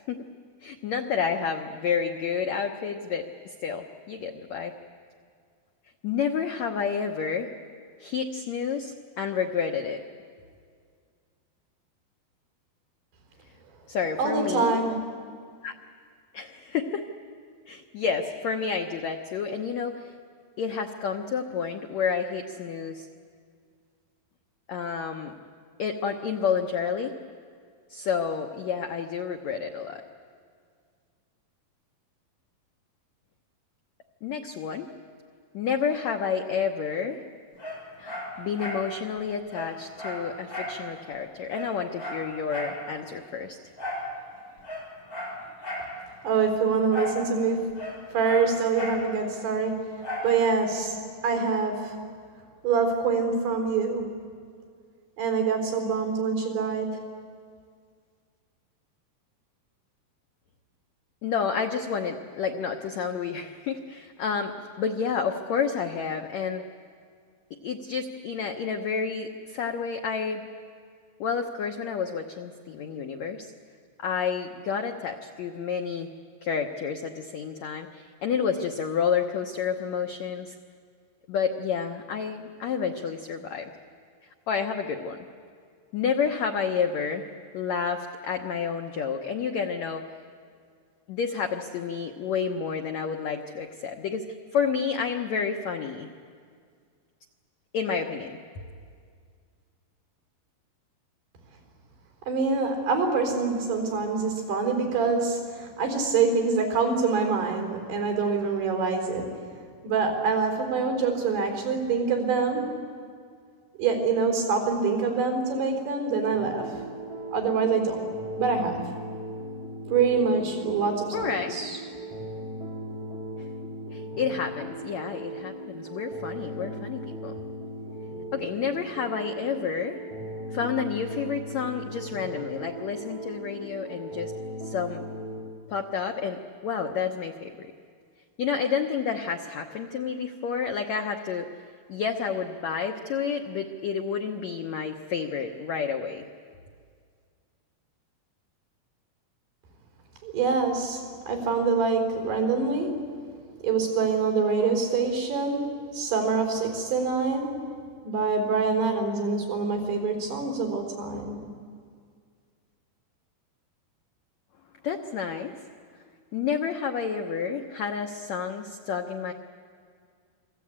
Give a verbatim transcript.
Not that I have very good outfits, but still, you get the vibe. Never have I ever hit snooze and regretted it. Sorry, for All the me, time. yes, for me, I do that too. And you know, it has come to a point where I hit snooze um, it, on, involuntarily. So yeah, I do regret it a lot. Next one. Never have I ever been emotionally attached to a fictional character. And I want to hear your answer first. Oh, if you want to listen to me first, then you have a good story. But yes, I have Love Queen from You. And I got so bummed when she died. No, I just wanted like not to sound weird. um, but yeah, of course I have, and it's just in a in a very sad way. I well, of course, when I was watching Steven Universe, I got attached to many characters at the same time, and it was just a roller coaster of emotions. But yeah, I I eventually survived. Oh, I have a good one. Never have I ever laughed at my own joke, and you gotta know this happens to me way more than I would like to accept because for me, I am very funny, in my opinion. I mean, I'm a person who sometimes it's funny because I just say things that come to my mind and I don't even realize it. But I laugh at my own jokes when I actually think of them. Yeah, you know, stop and think of them to make them, then I laugh. Otherwise, I don't. But I have. Pretty much lots of All right. times. It happens. Yeah, it happens. We're funny. We're funny people. Okay, never have I ever found a new favorite song just randomly, like listening to the radio and just some popped up and wow, that's my favorite. You know, I don't think that has happened to me before. Like I have to, yes, I would vibe to it, but it wouldn't be my favorite right away. Yes, I found it like randomly. It was playing on the radio station, Summer of sixty-nine by Brian Adams, and it's one of my favorite songs of all time. That's nice. Never have I ever had a song stuck in my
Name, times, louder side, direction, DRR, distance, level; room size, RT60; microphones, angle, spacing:
voice 1, 0.6-4.7 6.0-7.5 8.0-10.0 13.9-14.8 15.6-15.7 16.3-17.0 17.7-20.1 20.6-23.1 24.7-25.3 25.8-27.2 27.9-30.0 34.2-34.9 35.5-37.2 38.0-43.6 61.2-66.6 67.6-70.4 71.2-73.5 74.0-76.1 76.4-80.5 81.3-83.7 84.5-85.2 85.9-87.3 87.5-90.1 91.1-94.3 94.5-96.1 97.7-98.4 121.1-121.6 123.4-123.5 123.9-127.3 128.3-130.0 130.5-134.3 134.6-135.0 135.7-137.7 138.4-141.5 141.9-146.3 164.8-165.5 166.3-169.3, left 6 dB, 90° left, 4 dB, 1.5 m, -30 dB
voice 2, 14.2-15.0 46.2-47.7 48.1-49.8 50.2-50.9 51.2-51.9 52.6-54.1 55.2-56.9 102.3-109.5 109.8-112.8 113.8-116.7 117.3-118.0 118.4-118.8 119.9-121.8 150.2-153.0 153.6-157.6 158.0-161.4, right 4 dB, 85° right, 3 dB, 6.4 m, -25 dB
Dog, 37.6-38.9 39.2-39.3 39.5-40.8 41.1-41.2 41.5-42.8 43.8-44.1 44.6-45.9 46.9-47.2 47.5-49.0 50.0-50.3 50.8-50.9, left 1 dB, 30° left, 7.0 m, -35 dB
sound 1, 116.3-135.4, right 1 dB, 45° right, 4.5 m, -38 dB
28.0 x 22.0 x 8.7 m, 2.1 s
omnidirectional pair, 4.6 m